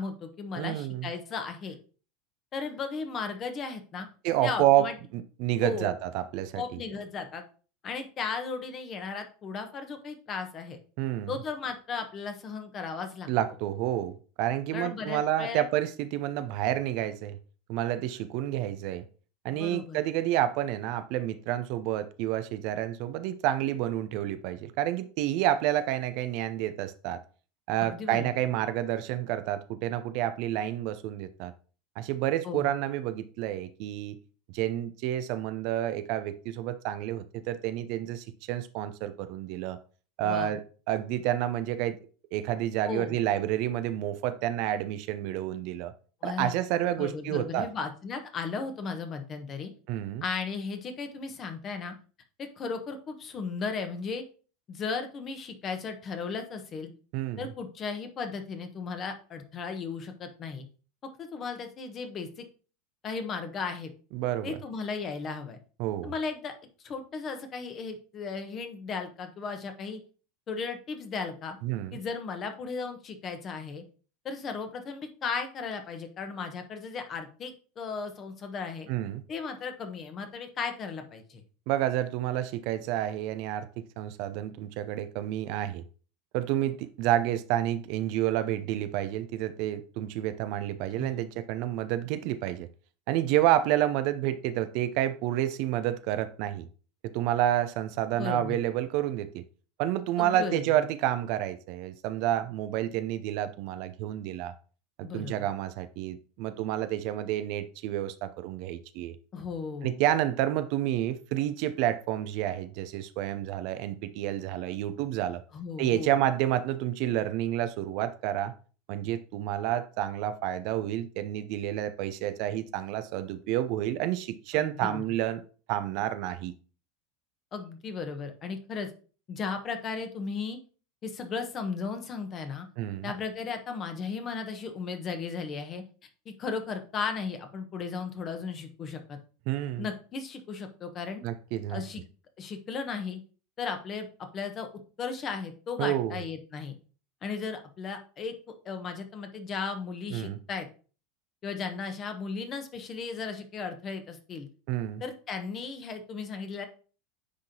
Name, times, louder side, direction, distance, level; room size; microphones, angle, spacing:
voice 1, 0.0-1.8 2.5-4.1 4.4-4.9 5.6-5.9 6.5-7.4 7.8-10.8 11.3-13.3 14.7-15.7 19.5-20.0 27.8-28.4 32.4-32.7 40.2-40.5 42.9-43.2 46.2-49.7 50.2-51.9 52.4-54.2 54.7-56.9 57.4-60.7 61.0-62.3 63.0-63.9 64.4-65.6 66.0-66.5 66.8-70.0 70.5-71.6 71.9-73.8 74.2-78.9 79.3-81.4 91.0-91.2 98.1-98.6 100.2-100.6 105.0-105.3 109.3-110.0 115.5-116.2 124.5-125.0 127.5-128.9 129.3-130.6 131.0-132.7 133.0-135.8 136.2-139.2 139.8-141.2 141.7-142.0 142.4-143.2 143.6-144.7 145.0-146.8 147.2-148.3 148.6-150.7 151.4-154.5 155.0-156.6, left 5 dB, 35° left, 1.1 m, -36 dB
voice 2, 0.6-1.1 4.2-4.9 5.1-6.8 11.0-11.3 13.3-17.4 17.7-19.0 19.4-27.2 27.7-31.5 32.0-34.2 34.5-39.8 40.2-42.0 42.3-45.9 46.2-47.7 49.9-50.2 57.1-57.5 64.1-64.6 65.8-66.1 71.6-72.0 78.9-79.2 81.7-85.8 86.3-92.7 93.1-96.7 97.0-99.4 99.8-104.5 105.0-109.2 109.8-115.4 115.8-118.5 118.9-125.4 125.7-126.5 132.8-133.1 139.5-139.9 141.2-141.8 145.8-146.2 150.1-150.4 154.7-155.0, right 12 dB, 55° right, 0.5 m, -29 dB
9.8 x 3.7 x 2.9 m
figure-of-eight pair, 80°, 0 cm